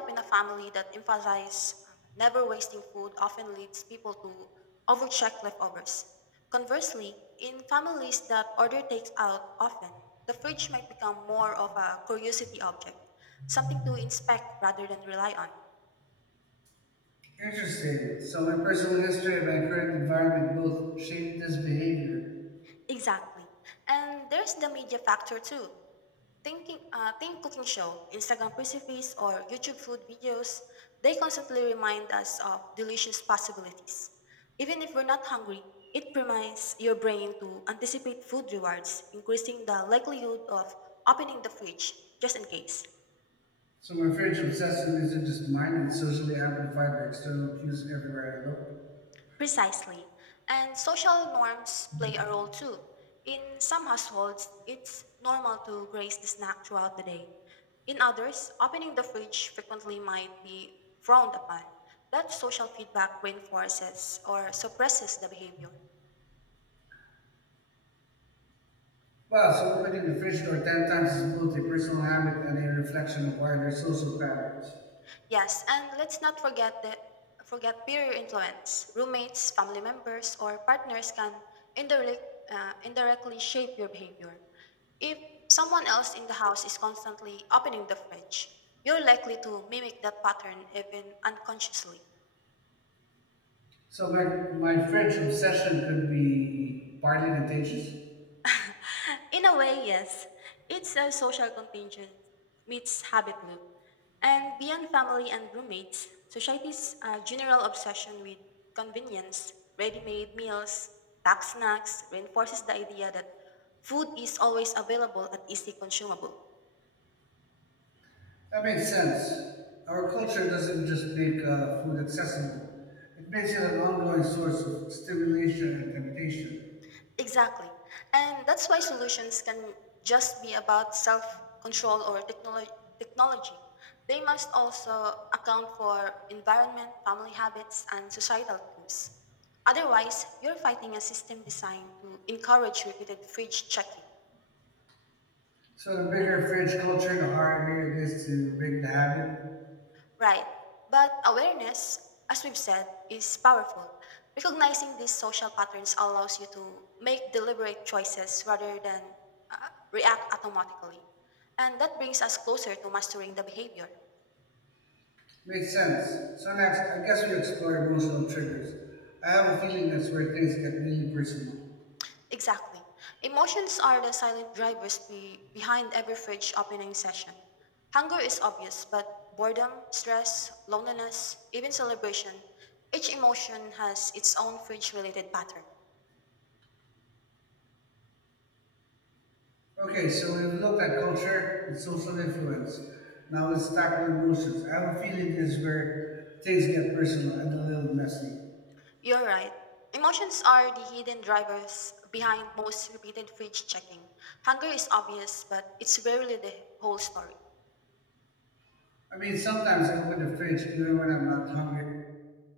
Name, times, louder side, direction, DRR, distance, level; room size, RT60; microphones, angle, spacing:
voice 1, 0.0-1.7 2.2-4.5 4.9-6.0 6.5-7.1 7.4-9.9 10.3-12.7 13.5-15.5 22.9-25.7 26.4-30.6 31.0-34.1 34.6-35.6 35.9-40.7 41.1-41.9 42.2-42.8 45.9-46.0 49.4-50.0 50.5-52.8 53.3-57.3 57.9-60.7 61.0-61.7 62.1-65.7 75.1-77.0 77.5-81.4 81.8-82.2 82.5-84.4 85.0-85.2 85.5-88.5 88.8-92.0 98.4-102.1 102.7-103.6 104.2-108.4 108.8-109.5 109.8-110.9 111.2-113.2 113.9-116.3 126.9-129.7 130.1-131.4 131.6-132.7 133.2-133.6 133.8-138.6 138.9-139.1 139.7-143.9 150.2-150.4 150.9-152.0 152.3-159.1 159.5-161.0 161.6-163.9 172.0-177.2 177.9-179.1 179.4-182.4 182.9-185.4 199.0-199.5 199.9-207.3, left 5 dB, 75° left, 12 dB, 0.8 m, -29 dB
voice 2, 13.4-13.9 17.4-22.2 43.8-48.6 51.9-52.1 65.6-65.7 69.3-74.7 93.9-97.9 118.5-119.4 119.9-122.6 123.0-126.6 145.8-149.3 165.4-168.7 169.2-171.6 189.8-198.3 202.2-202.3 209.1-211.8, left 1 dB, 65° right, 1 dB, 6.2 m, -28 dB
25.5 x 18.0 x 6.3 m, 1.5 s
head